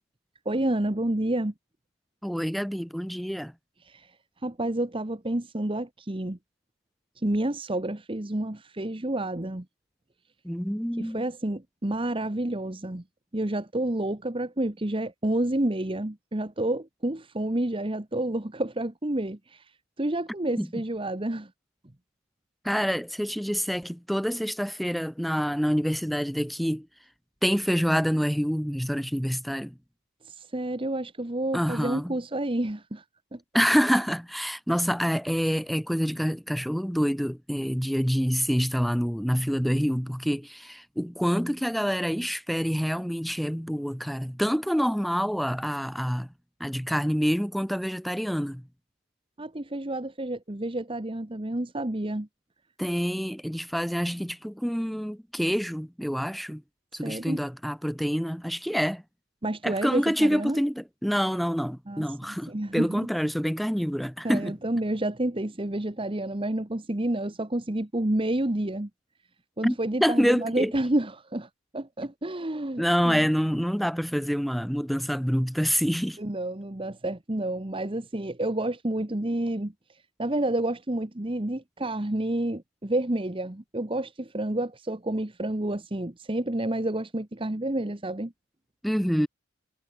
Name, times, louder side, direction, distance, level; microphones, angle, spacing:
voice 1, 0.4-1.5 3.8-6.4 7.2-9.6 11.0-13.0 13.3-21.5 30.2-33.0 33.3-33.4 34.7-34.8 49.4-52.3 57.0-57.4 59.4-60.6 61.9-62.2 62.5-63.1 64.2-68.9 69.6-73.3 76.2-88.3, right 1 dB, 25° right, 1.1 m, -29 dB
voice 2, 2.2-3.5 10.4-11.2 20.6-20.7 22.6-26.9 27.4-29.7 31.5-32.1 33.5-46.3 46.6-48.6 52.8-56.6 56.9-59.0 59.6-64.6 69.6-69.8 70.0-70.7 72.8-76.2 88.8-89.3, equal, ahead, 0.4 m, -27 dB
head